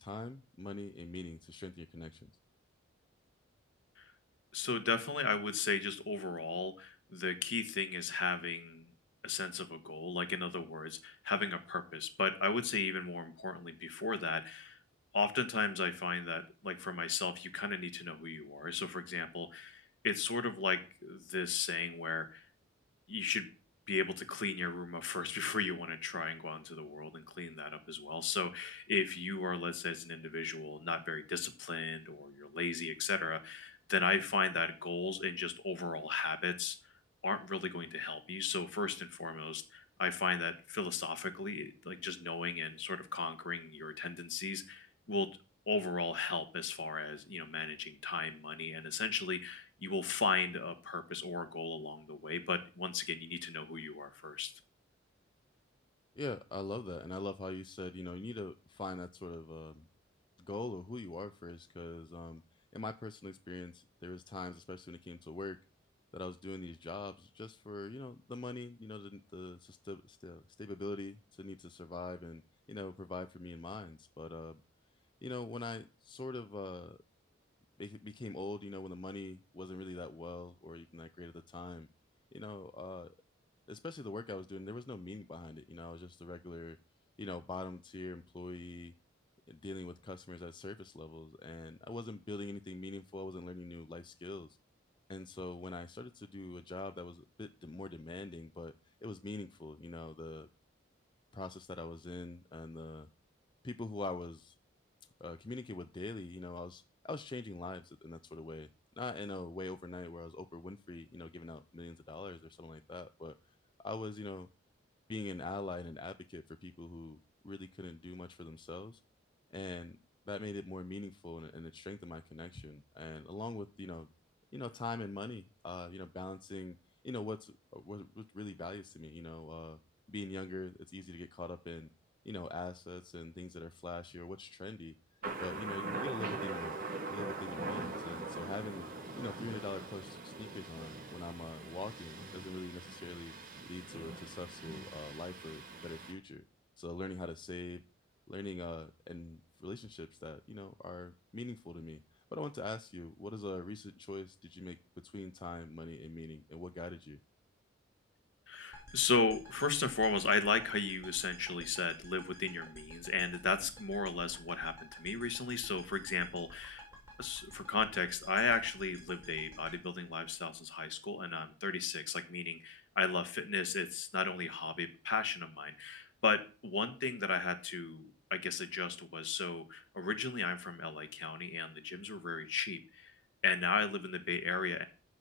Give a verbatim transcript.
Time, money, and meaning to strengthen your connections? So definitely, I would say just overall, the key thing is having a sense of a goal, like in other words, having a purpose. But I would say even more importantly, before that, oftentimes I find that like for myself, you kind of need to know who you are. So for example, it's sort of like this saying where you should be able to clean your room up first before you want to try and go out into the world and clean that up as well. So if you are, let's say, as an individual, not very disciplined or you're lazy, et cetera, then I find that goals and just overall habits aren't really going to help you. So first and foremost, I find that philosophically, like just knowing and sort of conquering your tendencies will overall help as far as you know managing time, money, and essentially you will find a purpose or a goal along the way. But once again, you need to know who you are first. Yeah, I love that, and I love how you said, you know, you need to find that sort of um, goal or who you are first. Because um, in my personal experience, there was times, especially when it came to work, that I was doing these jobs just for you know the money, you know, the, the sta- sta- stability to need to survive and you know provide for me and mine. But uh, you know, when I sort of uh, bec- became old, you know, when the money wasn't really that well or even that great at the time, you know, uh, especially the work I was doing, there was no meaning behind it. You know, I was just a regular, you know, bottom tier employee uh, dealing with customers at surface levels, and I wasn't building anything meaningful. I wasn't learning new life skills. And so when I started to do a job that was a bit de- more demanding, but it was meaningful, you know, the process that I was in and the people who I was uh, communicating with daily, you know, I was I was changing lives in that sort of way. Not in a way overnight where I was Oprah Winfrey, you know, giving out millions of dollars or something like that, but I was, you know, being an ally and an advocate for people who really couldn't do much for themselves, and that made it more meaningful and, and it strengthened my connection. And along with you know, you know, time and money, uh, you know, balancing, you know, what's what, what really values to me. You know, uh, being younger, it's easy to get caught up in you know assets and things that are flashy or what's trendy, but you know, you, you gotta live within your you live within your means. And so having you know three hundred dollar plus sneakers on when I'm uh, walking doesn't really necessarily lead to a successful uh, life or better future. So learning how to save, learning uh and relationships that you know are meaningful to me. But I want to ask you, what is a recent choice did you make between time, money, and meaning, and what guided you? So, first and foremost, I like how you essentially said live within your means, and that's more or less what happened to me recently. So, for example, s- for context, I actually lived a bodybuilding lifestyle since high school, and I'm thirty-six, like meaning I love fitness. It's not only a hobby, but passion of mine. But one thing that I had to, I guess, adjust was so originally I'm from L A County, and the gyms were very cheap, and now I live in the Bay Area.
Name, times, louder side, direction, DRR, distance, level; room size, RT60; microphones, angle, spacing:
voice 1, 0.0-2.3 56.1-59.9 60.4-62.4 62.7-65.6 66.1-72.4 72.7-74.6 75.2-77.0 77.8-81.9 82.3-83.1 83.7-86.8 87.2-88.9 89.5-94.5 95.1-98.7 99.0-100.5 101.3-103.1 103.6-104.5 105.2-108.7 109.0-113.3 113.8-114.5 115.1-117.2 117.4-119.0 119.5-120.0 120.3-124.1 124.5-126.8 127.0-129.8 130.1-131.9 132.2-134.9 135.4-136.8 137.0-138.9 139.2-143.3 143.6-146.4 146.8-147.8 148.3-154.8 155.0-157.2, left 2 dB, 25° left, 9 dB, 0.5 m, -44 dB
voice 2, 4.5-8.9 9.2-14.8 15.1-22.4 23.1-23.5 23.9-36.8 37.2-45.3 45.7-54.5 158.5-166.9 167.2-183.1 183.4-184.8, left 5 dB, 70° left, 10 dB, 1.3 m, -35 dB
Thunder, 135.2-146.1, right 3 dB, 45° right, 1.6 m, -42 dB
sound 1, 158.7-170.9, equal, 15° right, 3.8 m, -54 dB
14.0 x 4.9 x 6.0 m, 0.34 s
head